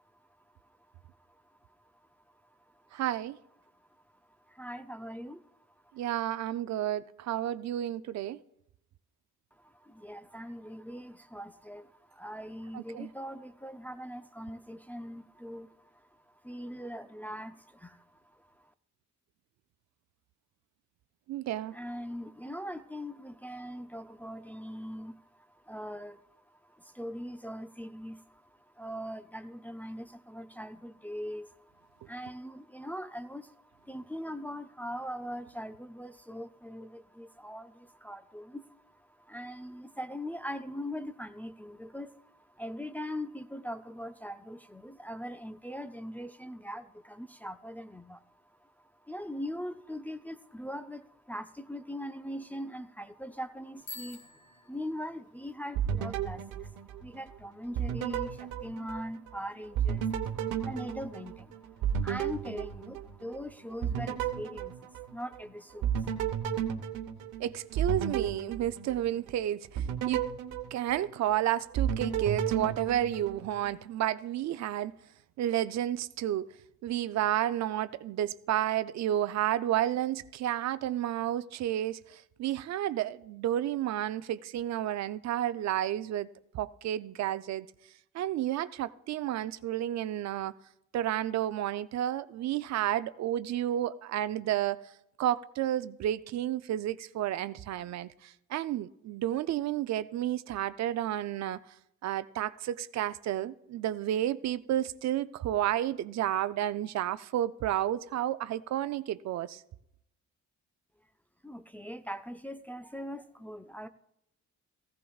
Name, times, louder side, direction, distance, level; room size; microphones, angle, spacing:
voice 1, 2.9-3.4 6.0-8.4 12.7-13.1 21.3-21.7 67.4-70.2 70.7-74.9 75.4-76.5 76.8-86.3 86.5-87.7 88.1-90.5 90.9-94.8 95.2-101.6 102.0-109.6, right 12 dB, 65° right, 0.4 m, -31 dB
voice 2, 4.5-5.4 9.6-16.1 16.4-18.7 21.7-26.3 26.6-48.2 48.6-48.7 49.0-66.3 111.4-113.9, equal, 5° left, 0.4 m, -41 dB
Bicycle bell, 53.8-55.5, left 2 dB, 70° left, 3.4 m, -48 dB
Loop Electro, 55.8-57.4 57.8-59.4 59.8-63.4 63.8-65.4 65.8-69.3 69.8-71.4 71.8-73.7, right 8 dB, 90° right, 0.9 m, -33 dB
15.5 x 15.5 x 2.3 m
cardioid pair, 90°, 30 cm